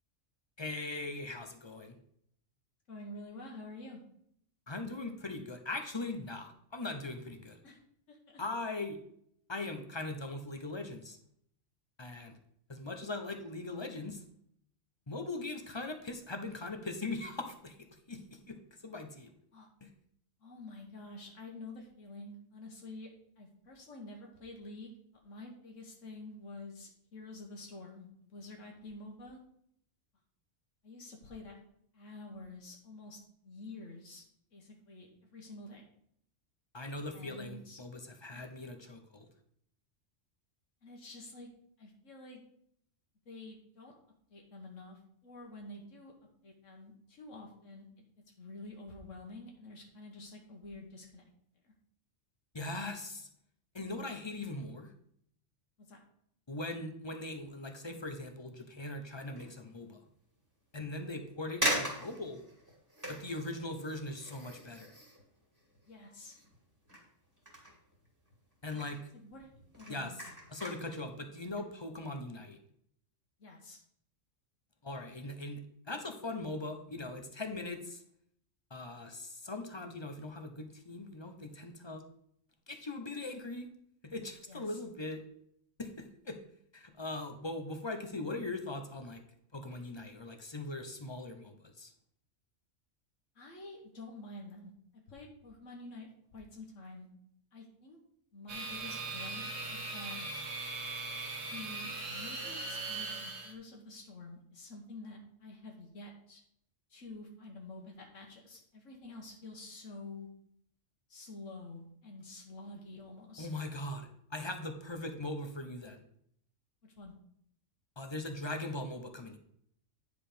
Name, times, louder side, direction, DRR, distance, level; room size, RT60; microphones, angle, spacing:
voice 1, 0.6-2.0 4.7-7.6 8.4-9.0 9.5-11.2 12.0-12.4 12.7-14.2 15.1-18.6 18.8-19.3 19.8-19.9 36.7-39.3 52.5-53.3 53.7-54.9 56.5-60.0 60.7-62.4 63.1-64.9 68.6-69.0 69.9-70.1 70.5-72.6 74.8-75.6 75.9-78.0 78.7-82.0 82.7-83.7 84.0-85.2 85.8-86.4 86.7-89.2 89.5-91.9 113.4-116.0 118.0-119.4, left 2 dB, 25° left, 6 dB, 0.9 m, -40 dB
voice 2, 2.9-4.0 7.6-7.8 8.1-8.4 19.5-19.7 20.4-23.1 23.4-24.9 25.2-29.4 30.8-31.6 31.9-34.2 34.5-35.8 37.1-37.8 38.3-38.5 40.8-41.5 41.8-42.4 43.2-43.9 44.3-46.1 46.4-47.8 48.4-51.3 51.6-51.7 55.8-56.0 65.9-66.4 68.7-68.8 69.1-70.2 73.4-73.8 84.5-84.8 93.3-94.7 95.1-97.1 97.5-98.0 98.3-100.4 101.4-106.4 106.9-110.3 111.1-113.5 116.8-117.1, left 2 dB, 85° left, 0 dB, 1.7 m, -49 dB
sound 1, 59.2-59.6 60.2-60.3 61.1-61.2 61.6-66.6 66.8-68.3 68.6-69.0 69.5-71.0 71.4-71.6, right 1 dB, 15° right, 2.1 m, -39 dB
sound 2, 98.5-103.5, right 3 dB, 65° right, 1.7 m, -39 dB
9.7 x 4.9 x 5.1 m, 0.70 s
omnidirectional pair, 1.3 m